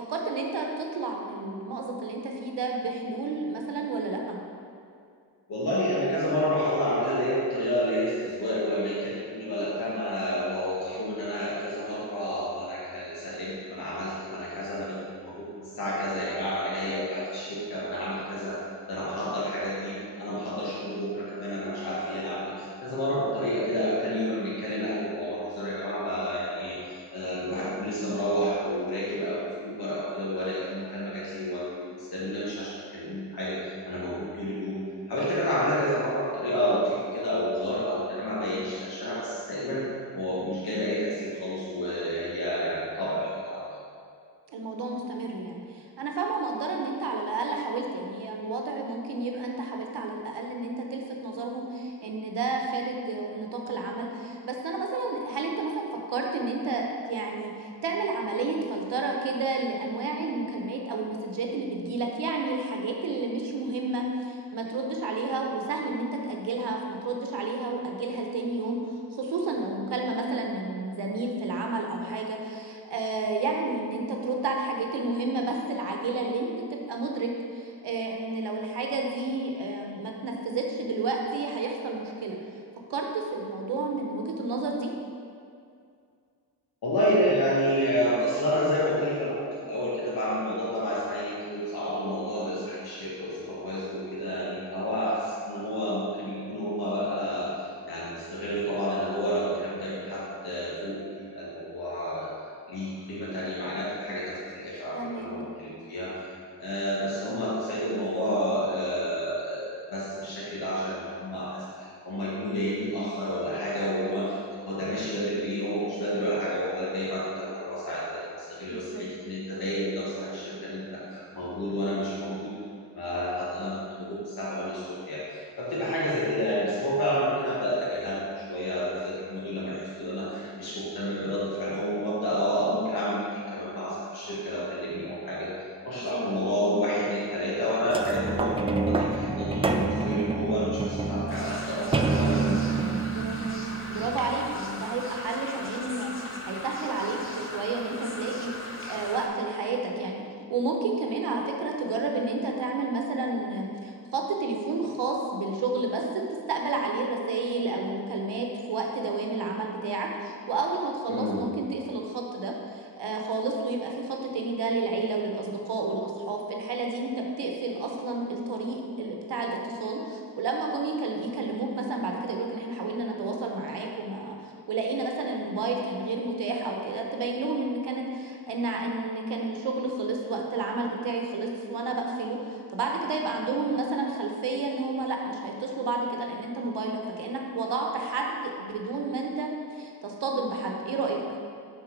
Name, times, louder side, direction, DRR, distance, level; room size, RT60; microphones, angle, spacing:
voice 1, 0.1-4.4 44.5-68.8 69.1-82.4 82.9-84.9 104.9-105.3 118.6-119.0 136.0-136.2 143.1-146.1 146.4-150.2 150.5-156.2 156.5-174.4 174.7-191.2, right 3 dB, 90° right, 1 dB, 0.9 m, -31 dB
voice 2, 5.5-18.6 18.9-34.7 35.1-39.8 40.1-43.6 86.8-101.0 101.3-102.3 102.7-106.2 106.6-114.4 114.6-122.5 122.9-135.5 135.8-138.5 138.9-142.6 161.1-161.5, equal, 65° left, -7 dB, 1.4 m, -30 dB
sound 1, 137.9-144.7 145.3-145.4, right 3 dB, 15° right, 0.4 m, -28 dB
sound 2, 141.3-149.3, left 1 dB, 30° left, 1.0 m, -39 dB
5.9 x 4.1 x 5.8 m, 2.3 s
cardioid pair, 80°, 40 cm